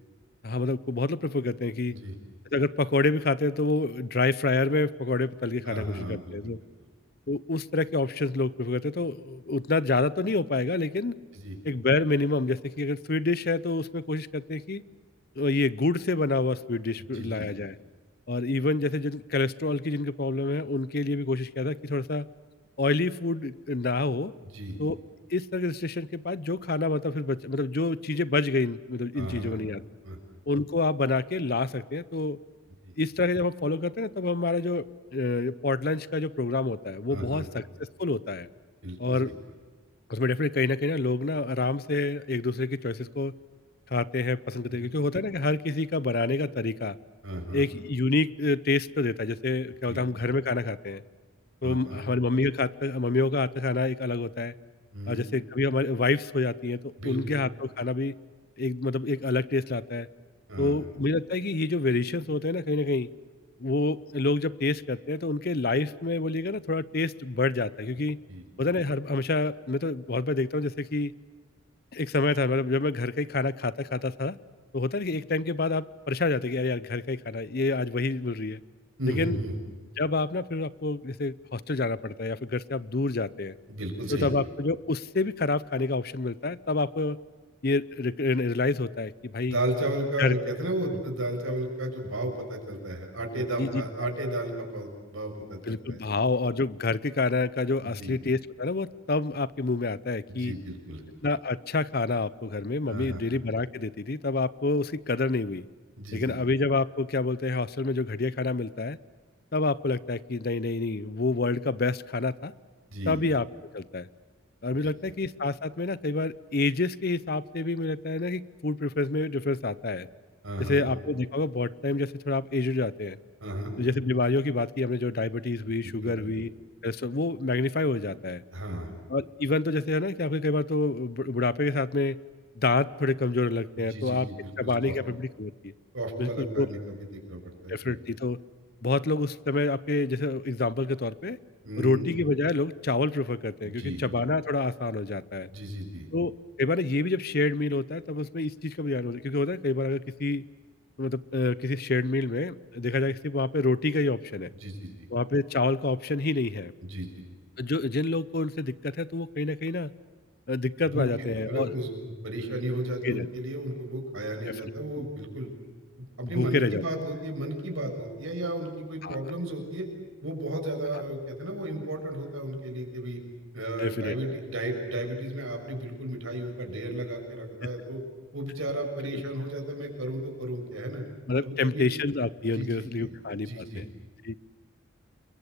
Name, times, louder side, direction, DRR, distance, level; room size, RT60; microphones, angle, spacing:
voice 1, 0.4-1.9 2.5-6.6 7.3-11.2 11.6-14.8 15.4-17.8 18.3-22.3 22.8-24.3 24.8-25.0 25.3-29.8 30.5-32.4 33.0-34.9 35.1-37.6 38.0-38.5 39.0-39.3 40.1-43.3 43.9-47.0 47.5-51.0 51.6-54.5 55.1-58.2 58.6-60.1 60.6-63.1 63.6-68.2 68.6-71.1 71.9-74.4 74.7-78.6 79.1-79.4 80.0-83.5 84.1-87.2 87.6-89.6 90.2-90.3 93.6-93.9 95.7-100.5 101.2-105.6 106.1-109.0 109.5-112.5 113.1-113.5 113.7-114.1 114.6-120.1 120.6-123.2 123.8-126.5 126.8-128.4 129.1-132.2 132.6-134.3 134.6-135.7 136.2-136.7 137.7-138.4 138.8-141.4 141.8-145.5 146.1-146.3 146.6-150.4 151.0-154.5 155.1-156.7 157.6-159.9 160.5-161.7 163.0-163.3 164.6-164.7 165.0-165.1 166.2-166.8 169.0-169.2 173.8-174.1 177.6-177.7 179.1-179.2 181.3-183.9 184.2-184.3, left 3 dB, 50° left, 18 dB, 0.7 m, -27 dB
voice 2, 5.6-6.5 11.3-11.5 17.1-17.5 24.5-24.8 29.1-29.6 30.0-30.2 32.8-32.9 37.1-37.4 38.8-39.2 44.7-44.8 47.2-47.7 49.9-50.0 51.6-52.0 54.9-55.2 57.0-57.2 60.5-60.8 68.3-68.4 79.0-79.5 83.7-84.3 89.5-96.0 97.8-98.2 100.3-101.0 102.9-103.2 106.0-106.4 112.9-113.2 120.4-120.9 123.4-123.7 125.8-126.4 128.5-128.9 133.7-134.9 135.9-138.0 141.6-142.0 143.6-144.0 145.5-146.1 154.6-155.1 156.8-157.2 160.9-161.1 161.5-165.5 166.2-169.9 170.2-173.2 173.5-178.0 178.3-181.0 181.4-181.8 182.5-183.8, right 1 dB, 85° right, 3 dB, 6.7 m, -34 dB
29.0 x 22.5 x 8.3 m, 1.4 s
head